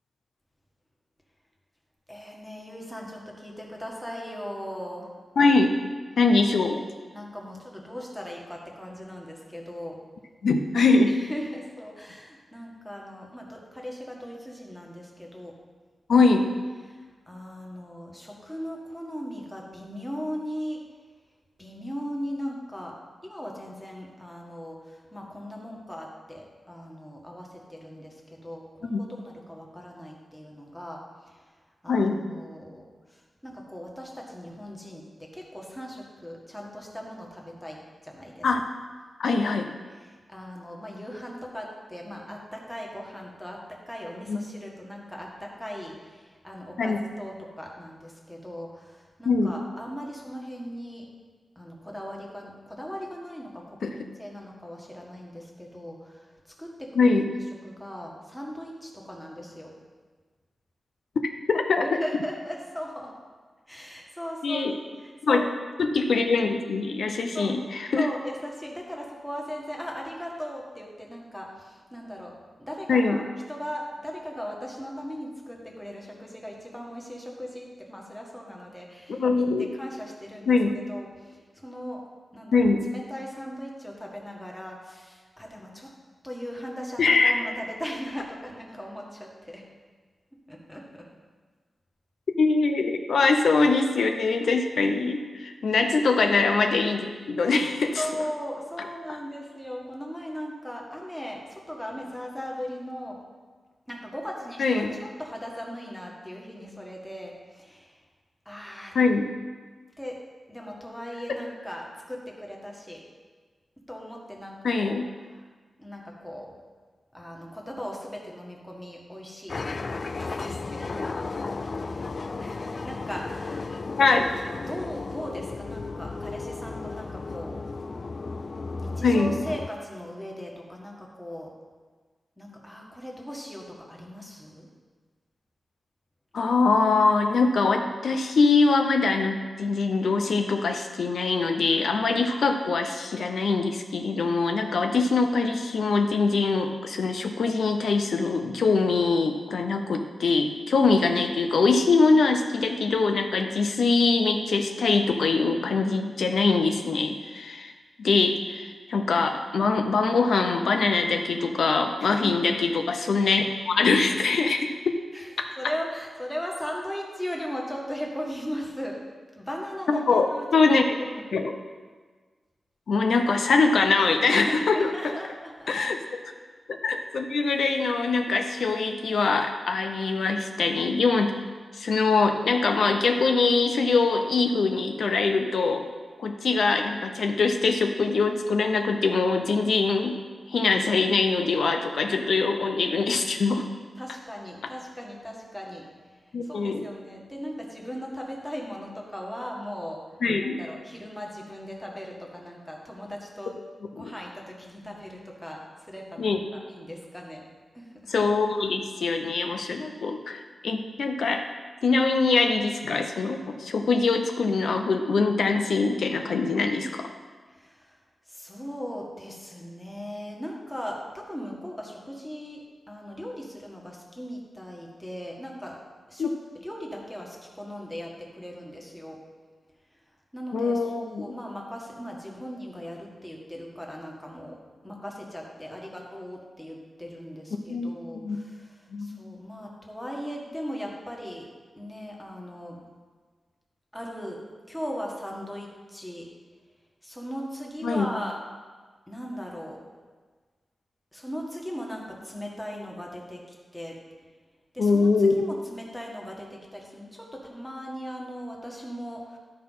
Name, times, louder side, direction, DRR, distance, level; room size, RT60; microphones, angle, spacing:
voice 1, 2.1-5.1 7.1-10.0 11.1-15.5 16.9-20.8 21.6-23.0 23.2-31.5 31.8-38.5 40.0-51.1 51.5-57.3 57.6-59.7 61.8-63.1 63.7-65.5 67.3-67.6 67.9-80.6 80.9-82.0 82.3-82.6 82.9-85.9 86.2-89.6 90.5-91.1 95.7-95.8 98.0-103.2 103.9-104.8 105.2-108.0 108.4-108.9 110.0-110.2 110.5-113.0 113.9-115.0 115.3-115.4 115.8-116.5 117.1-121.1 121.9-124.2 124.6-127.6 128.8-131.5 132.4-134.7 162.0-162.4 165.1-165.3 165.6-169.0 169.3-171.2 174.5-175.8 194.0-200.0 200.4-203.5 204.0-207.4 207.7-208.1 217.5-218.0 218.3-225.8 226.1-226.3 226.6-229.2 229.9-230.0 230.3-230.8 231.1-241.5 241.8-242.8 243.9-244.4 244.7-246.3 247.0-248.4 249.1-249.8 251.1-253.4 253.7-254.0 254.7-259.4, equal, 5° left, -2 dB, 1.5 m, -38 dB
voice 2, 5.4-5.8 6.2-6.8 10.4-11.1 16.1-16.5 28.9-29.0 31.9-32.2 38.4-38.6 39.2-39.7 44.3-44.4 46.8-47.0 49.2-49.5 53.8-53.9 57.0-57.3 61.5-62.0 64.4-64.8 65.2-65.4 65.8-68.1 72.9-73.2 79.1-79.7 80.5-80.8 82.5-82.8 87.0-87.3 92.4-98.0 104.6-104.9 108.9-109.2 114.6-115.1 124.0-124.3 129.0-129.4 136.3-157.7 158.0-164.7 169.9-170.3 170.5-170.8 171.3-171.5 172.9-174.9 175.7-176.0 176.7-181.3 181.7-185.9 186.2-190.2 190.5-193.7 196.3-196.8 200.2-200.6 204.0-204.1 206.2-206.4 208.1-211.4 211.8-217.1 226.2-226.3 230.5-231.3 237.7-237.9 238.2-238.4 238.9-239.3 247.8-248.1 254.8-255.5, left 4 dB, 80° left, 5 dB, 0.6 m, -23 dB
sound 1, 119.5-129.7, left 3 dB, 45° left, 0.3 m, -34 dB
12.5 x 4.3 x 5.5 m, 1.4 s
wide cardioid pair, 125°, 0 cm